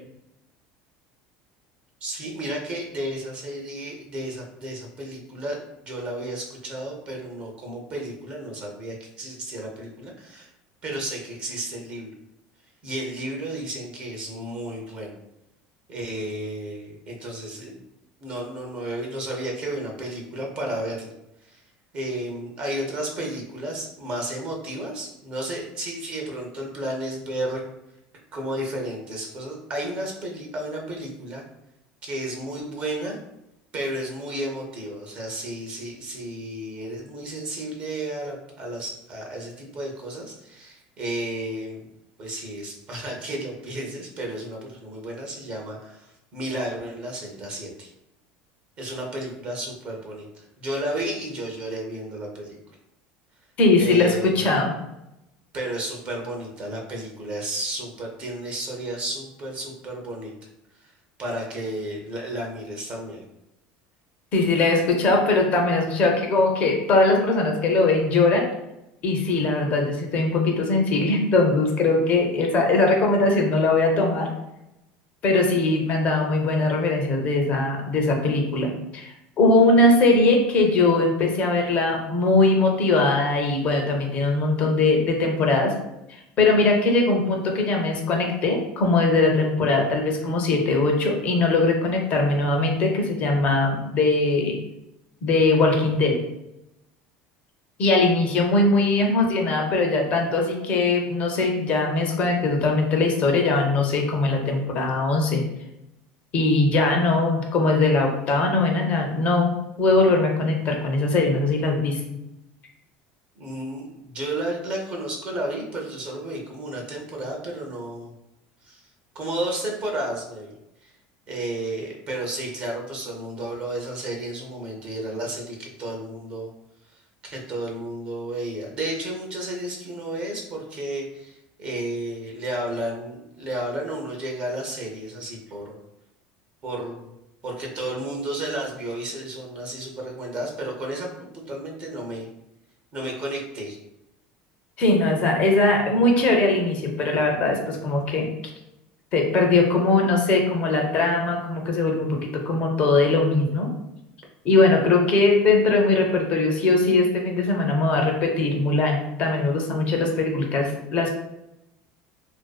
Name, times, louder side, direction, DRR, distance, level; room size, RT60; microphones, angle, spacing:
voice 1, 2.0-10.5 10.8-12.1 12.8-15.2 15.9-17.8 18.2-21.1 21.4-21.6 21.9-27.7 28.3-31.4 32.0-33.2 33.7-41.8 42.2-47.9 48.8-52.6 53.8-54.4 55.5-60.3 60.8-60.9 61.2-63.3 113.4-118.1 118.6-118.9 119.1-120.9 121.3-126.5 126.9-135.8 136.6-137.1 137.4-142.3 142.9-143.8, right 1 dB, 35° right, 1 dB, 0.6 m, -32 dB
voice 2, 53.6-54.8 64.3-68.4 69.0-74.3 75.2-85.7 86.1-94.6 95.2-96.2 97.8-105.4 106.3-112.2 144.8-148.3 149.1-153.7 154.4-161.2, left 3 dB, 40° left, 1 dB, 0.5 m, -21 dB
2.5 x 2.2 x 2.3 m, 0.88 s
cardioid pair, 140°, 4 cm